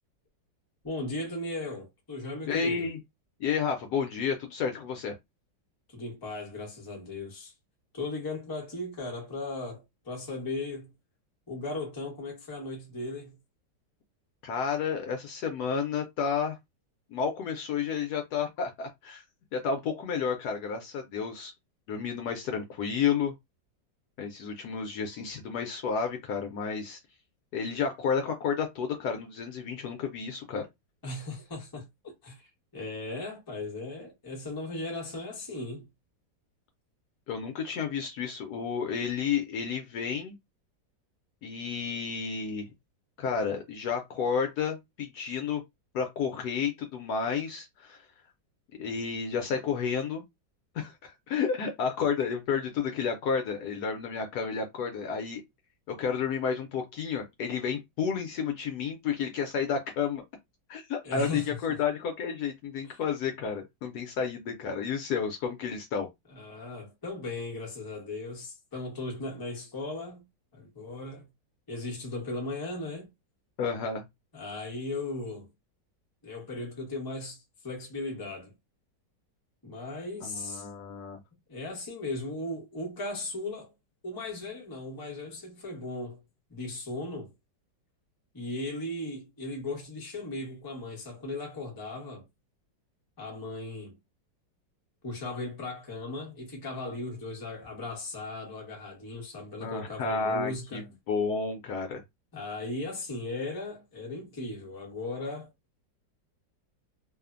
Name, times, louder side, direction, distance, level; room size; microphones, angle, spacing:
voice 1, 0.8-2.9 5.9-7.5 7.9-10.9 11.5-13.3 31.0-35.9 61.0-61.8 62.8-63.0 66.3-70.2 70.5-71.2 71.7-73.1 74.3-75.5 76.2-78.5 79.6-80.7 81.5-83.7 84.0-86.2 86.5-87.3 88.3-92.3 93.2-94.0 95.0-100.9 102.3-105.5, left 2 dB, 20° left, 0.6 m, -37 dB
voice 2, 2.5-3.0 3.4-5.1 14.4-16.6 17.1-19.2 19.5-21.5 21.9-23.3 24.2-27.0 27.5-30.7 37.3-40.3 41.4-42.7 43.2-45.6 45.9-48.0 48.8-50.2 50.7-55.4 55.9-60.2 60.7-66.1 73.6-74.0 80.2-81.2 99.6-102.0, left 6 dB, 70° left, 1.0 m, -31 dB
3.0 x 2.1 x 2.4 m
omnidirectional pair, 1.9 m